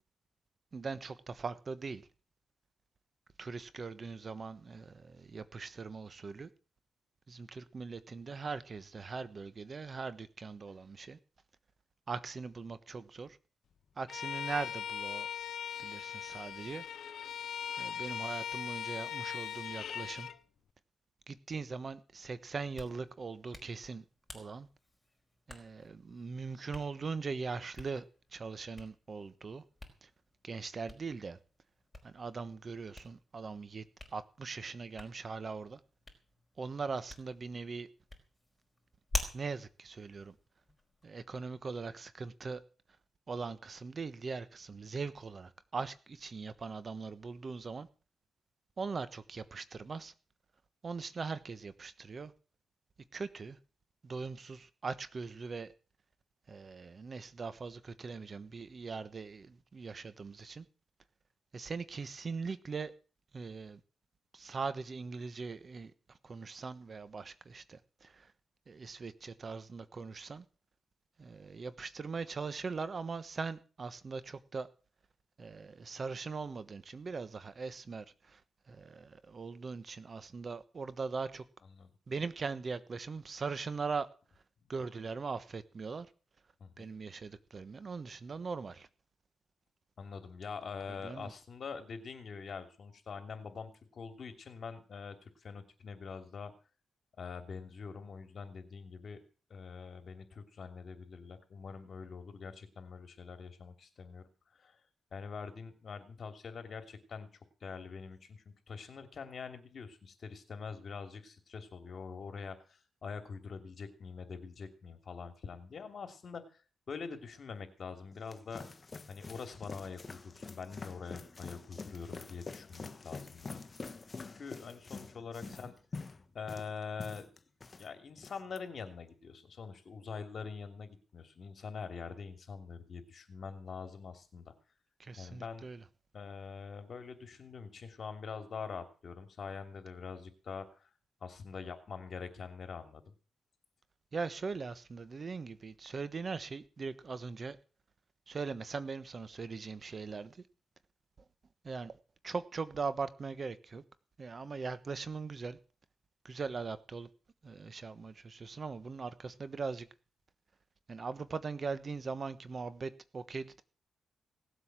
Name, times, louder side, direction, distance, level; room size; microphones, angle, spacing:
voice 1, 0.7-2.1 3.4-6.5 7.3-11.2 12.1-13.4 14.0-15.3 15.8-16.8 17.8-20.3 21.3-24.0 24.3-24.7 25.5-28.0 28.3-29.6 30.0-30.1 30.4-31.4 32.0-33.8 34.1-35.8 36.6-37.9 39.3-40.3 41.0-42.6 43.3-47.9 48.8-50.1 50.8-52.3 53.1-53.6 54.0-55.7 56.5-60.6 61.5-62.9 63.3-63.8 64.3-68.3 68.7-70.4 71.2-74.7 75.4-78.4 78.7-81.4 82.1-84.1 84.7-86.1 86.8-88.9 91.0-91.3 135.0-135.8 144.1-147.6 148.3-150.4 151.6-151.9 152.2-153.8 154.2-155.6 156.2-157.1 157.4-159.9 160.9-163.6, right 4 dB, 45° right, 1.2 m, -40 dB
Bowed string instrument, 14.1-20.4, left 9 dB, 80° left, 1.1 m, -40 dB
Hands, 22.5-41.0, left 2 dB, 10° left, 4.6 m, -48 dB
voice 2, 81.6-81.9 86.6-86.9 90.0-96.5 97.2-99.2 99.5-107.3 107.6-118.8 119.1-123.6 124.2-125.7 126.3-127.3 127.8-134.5 135.2-135.7 136.1-140.9 141.2-143.0, left 5 dB, 60° left, 2.8 m, -45 dB
sound 1, 117.9-127.9 128.2-128.6, left 4 dB, 35° left, 1.2 m, -46 dB
18.0 x 8.2 x 7.5 m
cardioid pair, 90°, 0 cm